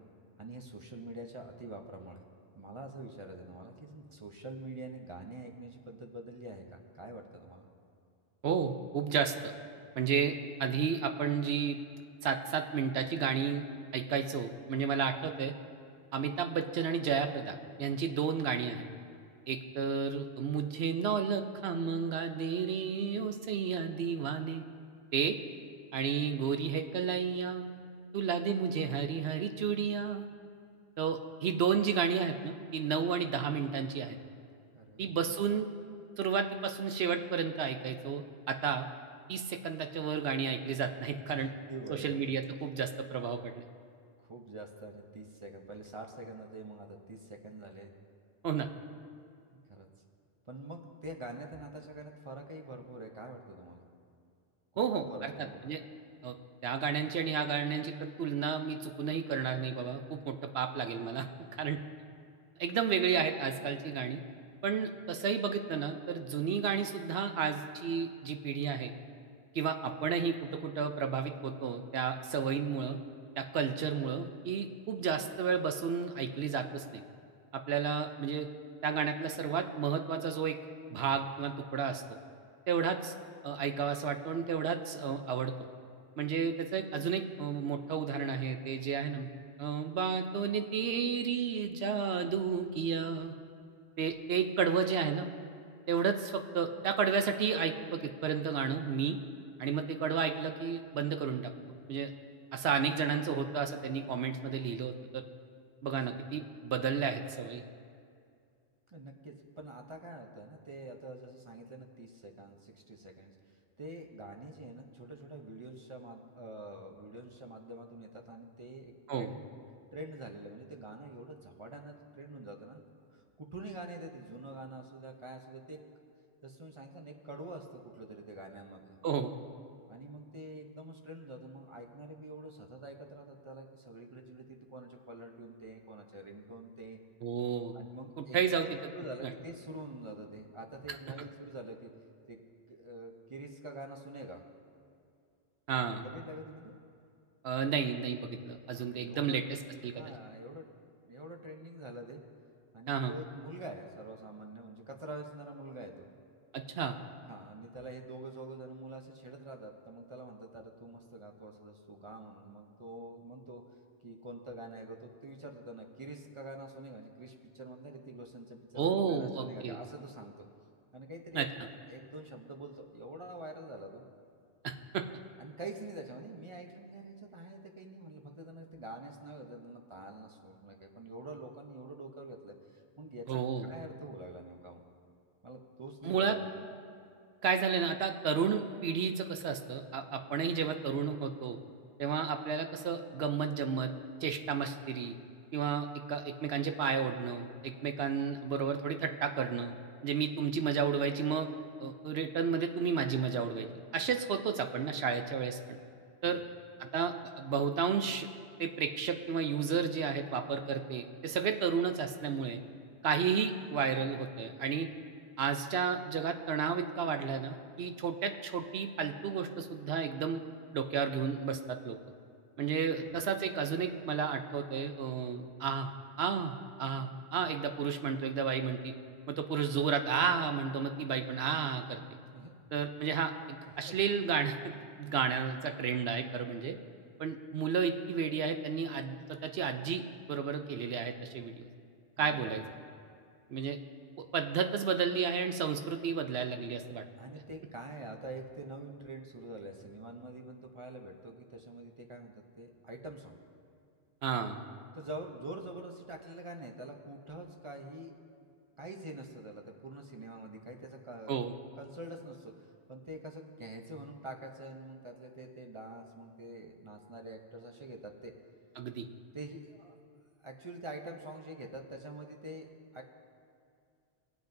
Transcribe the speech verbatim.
आणि या सोशल मीडियाच्या अतिवापरामुळे मला असं विचारायचं आहे तुम्हाला, की सोशल मीडियाने गाणे ऐकण्याची पद्धत बदलली आहे का? काय वाटतं तुम्हाला? हो, खूप जास्त. म्हणजे आधी आपण जी सात सात मिनिटाची गाणी ऐकायचो, म्हणजे मला आठवतंय, अमिताभ बच्चन आणि जयाप्रदा यांची दोन गाणी आहेत. एक तर मुझे नौलखा मंगा दे रे ओ सैय्या दीवाने, ते आणि गोरी है कलाइया तुला दे मुझे हरी हरी चुडिया. तर ही दोन जी गाणी आहेत ना, ती नऊ आणि दहा मिनिटांची आहेत. अरे ती वाह! बसून सुरुवातीपासून शेवटपर्यंत ऐकायचो. आता तीस सेकंदाच्या वर गाणी ऐकली जात नाहीत, कारण अगदी सोशल बरोबर. मीडियाचा खूप जास्त प्रभाव पडलाय. खूप जास्त आणि तीस सेकंद. पहिले साठ सेकंदाचे मग आता तीस सेकंद झाले. हो ना. खरंच. पण मग त्या गाण्यात आणि आताच्या गाण्यात फरकही भरपूर आहे. काय वाटतं तुम्हाला? हो, हो. कोणता फरक अर्थात. आहे? म्हणजे अ, त्या गाण्यांची आणि ह्या गाण्यांची तर तुलना मी चुकूनही करणार नाही बाबा. खूप मोठं पाप लागेल मला. कारण एकदम वेगळी आहेत आजकालची गाणी. पण तसंही बघितलं ना, तर जुनी गाणीसुद्धा आजची जी पिढी आहे किंवा आपणही कुठं-कुठं प्रभावित होतो त्या सवयींमुळं, त्या कल्चरमुळं, की खूप जास्त वेळ बसून ऐकली जातच नाहीत. आपल्याला म्हणजे त्या गाण्यातला सर्वात महत्त्वाचा जो एक भाग किंवा तुकडा असतो, तेवढाच अ, ऐकावासा वाटतो आणि तेवढाच अ, आवडतो. म्हणजे त्याचं एक अजून एक अ, मोठं उदाहरण आहे ते जे आहे ना, अ, बातों ने तेरी जादू किया. ते ते एक कडवं जे आहे ना, तेवढंच फक्त त्या कडव्यासाठी ऐकतो तिथपर्यंत गाणं मी आणि मग ते कडवं ऐकलं की बंद करून टाकतो. म्हणजे असं अनेक जणांचं होतं असं त्यांनी कमेंट्समध्ये लिहिलं होतं. तर बघा ना, किती बदलल्या आहेत सवयी. नक्कीच. पण आता काय होतं ना, ते आता जसं सांगितलं ना तीस सेकंद, साठ सेकंड्स ते गाणे जे आहे ना, छोट्या-छोट्या व्हिडिओजच्या माध अ, व्हिडिओजच्या माध्यमातून येतात आणि ते एक हो. ट्रेंड ट्रेंड झालेलं आहे. म्हणजे ते गाणं एवढं झपाट्यानं ट्रेंड होऊन जातं ना, कुठूनही गाणं येतं. ते जुनं गाणं असू द्या, काय असू द्या, ते एक जसं तुम्ही सांगितलं ना, एक कडवं असतं कुठलंतरी ते गाण्यांमधलं हो, हो. आणि मग ते एकदमच ट्रेंड जातं. मग ऐकणारे बी एवढं सतत ऐकत राहतात त्याला, की सगळीकडे जिकडे-तिकडे कोणाचे कलर ट्यून ते, कोणाच्या रिंगटोन ते. हो. आणि मग कुठेही एकदा जाऊ ते तिथं सुरू तेच झालं, की गाणं. तेच सुरू होऊन जातं ते. आता ते एक नवीन सुरू झालं, की ते अ, किरीस का गाना सुनेगा. हां. बघितलं का तुम्ही ते? अ, नाही, नाही बघितलं. अजून ते एकदम एवढं लेटेस्ट असेल कदाचित. हां, एवढं एवढं ट्रेंडिंग झालं ते आणि हां, हां. तो एक मुलगा आहे सर्वसामान्य म्हणजे कचरा वेचणारा मुलगा आहे तो. अच्छा. हां आणि त्याला हे दोघं-चौघं जण मुलं असे छेडत राहतात. तर मग त्याला म्हणतात, "अरे तू मस्त गातो असं-तसं तू गा" म्हणून. मग तो म्हणतो, की "कोणतं गाणं आहे गं?" तो ते विचारतो त्यांना, "किरीस का गाना सुनेगा?" म्हणजे क्रिश पिक्चरमधलं ऋतिक रोशनच्या पिक्चरमधलं गाणं ओह! सुनेगा ओके. का? असं तो सांगतो. आणि काहीतरी एक अच्छा. एक दोन शब्द बोलतो. एवढा व्हायरल झाला तो आणि काहीच नाही त्याच्यामध्ये. मी ऐकलं म्हणलं, "यार ह्याच्यात आहे तर काही नाही." म्हणलं, "फक्त त्यांना ते गाण्याच नाव येतं. त्यांना ताल ना सूर ना काही." पण एवढं लोकांनी एवढं डोक्यावर घेतलंय. मग याचा हो. काय अर्थ होऊ लागला नेमका मग? मला तोच नाही मुळात कळलं. काय झालं ना, आता तरुण पिढीचं कसं असतं, आ आपणही जेव्हा तरुण होतो, तेव्हा आपल्याला कसं गंमत-जंमत, चेष्टा-मस्करी किंवा एका एकमेकांचे पाय ओढणं, एकमेकांबरोबर थोडी थट्टा करणं, म्हणजे मी तुमची मजा उडवायची, मग अ, रिटर्नमध्ये तुम्ही माझी मजा उडवायची. असेच होतोच आपण ना शाळेच्या वेळेस पण. तर आता अ, बहुतांश ते प्रेक्षक किंवा युजर जे आहेत, वापरकर्ते, ते सगळे तरुणच असल्यामुळे काहीही व्हायरल होतंय आणि आजच्या जगात तणाव इतका वाढलाय ना, की छोट्यात छोटी फालतू गोष्टसुद्धा एकदम डोक्यावर घेऊन बसतात लोकं. म्हणजे तसाच एक अजून एक मला आठवतंय अ, आह, आह, आह, आह, एकदा पुरुष म्हणतो, एकदा बाई म्हणते. मग तो पुरुष जोरात आह म्हणतो, मग ती बाई पण आह करते. तर म्हणजे हा एक अश्लील गाण्या गाण्याचा ट्रेंड आहे खरं म्हणजे. पण मुलं इतकी वेडी आहेत, त्यांनी आज स्वतःची आजी बरोबर केलेले आहेत असे व्हिडिओज. काय बोलायचं? म्हणजे प पद्धतच बदलली आहे आणि संस्कृती बदलायला लागली असं आणि वाटतंय. ते काय आहे, आता एक ते नवीन ट्रेंड सुरू झाला आहे. सिनेमांमध्ये पण तो पाहायला भेटतो, की त्याच्यामध्ये ते काय म्हणतात ते आयटम सॉन्ग. हां. तर जवर जोर जबरदस्ती टाकलेलं गाणं आहे. त्याला कुठंच काही काहीच हे नसतं त्याला त्या पूर्ण सिनेमामध्ये. काही त्याचा क हो. कन्सल्टच नसतो. पण ते कसं घ्यायचं म्हणून टाकायचं आणि मग त्यातले ते ते डान्स, मग ते नाचणारे ॲक्टर्स असे घेतात ते. अगदी. तेही अ, ॲक्चुअली ते आयटम सॉन्ग जे घेतात त्याच्यामध्ये ते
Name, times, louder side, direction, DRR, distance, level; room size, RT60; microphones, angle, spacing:
voice 1, 0.4-2.2 2.5-7.7 34.7-35.1 41.3-42.2 44.2-47.9 49.7-49.9 50.5-53.8 54.9-55.7 106.1-106.2 108.9-113.3 113.8-119.4 119.9-125.8 126.4-129.0 129.9-137.0 137.7-138.7 138.9-141.9 142.3-142.4 142.7-144.4 145.9-146.7 148.7-149.4 149.9-150.7 151.0-152.2 152.7-156.1 157.3-163.6 164.0-170.3 170.9-174.1 175.4-184.8 185.4-186.5 206.2-206.5 223.0-223.1 232.3-232.6 233.7-234.0 242.2-242.6 247.2-253.4 254.9-258.1 258.8-261.4 261.8-268.3 269.3-270.0 270.4-273.0, right 2 dB, 35° right, 3 dB, 0.6 m, -46 dB
voice 2, 8.4-9.5 10.0-10.3 10.6-11.8 12.2-13.7 13.9-15.5 16.1-18.8 19.5-24.6 25.1-25.4 25.9-27.7 28.1-30.3 31.0-34.2 35.0-35.7 36.2-38.9 39.3-41.5 41.9-43.6 48.4-48.7 54.8-55.3 55.6-55.8 56.2-56.4 56.6-61.3 61.6-61.8 62.6-64.2 64.6-68.9 69.5-73.0 73.4-77.0 77.5-78.5 78.8-80.6 80.9-82.0 82.7-83.2 83.4-85.5 86.2-89.3 89.6-93.3 94.0-95.3 95.9-99.2 99.6-101.5 101.9-102.1 102.5-105.2 105.8-107.6 119.1-119.3 129.0-129.3 137.2-137.8 138.2-138.7 139.2-139.3 145.7-146.1 147.4-149.4 149.8-150.0 152.9-153.1 156.5-157.0 168.8-169.8 171.3-171.5 174.6-175.1 183.3-183.7 186.0-186.4 187.4-191.6 192.0-193.9 194.2-195.1 195.5-199.7 200.0-201.5 201.8-203.7 203.9-205.8 206.2-206.4 206.8-208.3 208.6-212.6 213.0-214.9 215.4-220.4 220.7-222.0 222.6-225.9 226.2-228.9 229.3-232.0 232.7-233.3 233.8-234.7 235.0-236.8 237.2-240.0 240.3-241.7 242.2-242.6 243.5-243.8 244.2-247.0 254.2-254.6 261.3-261.5 268.8-269.1, right 7 dB, 70° right, 7 dB, 0.8 m, -32 dB
19.0 x 7.9 x 2.6 m, 2.3 s
omnidirectional pair, 1.1 m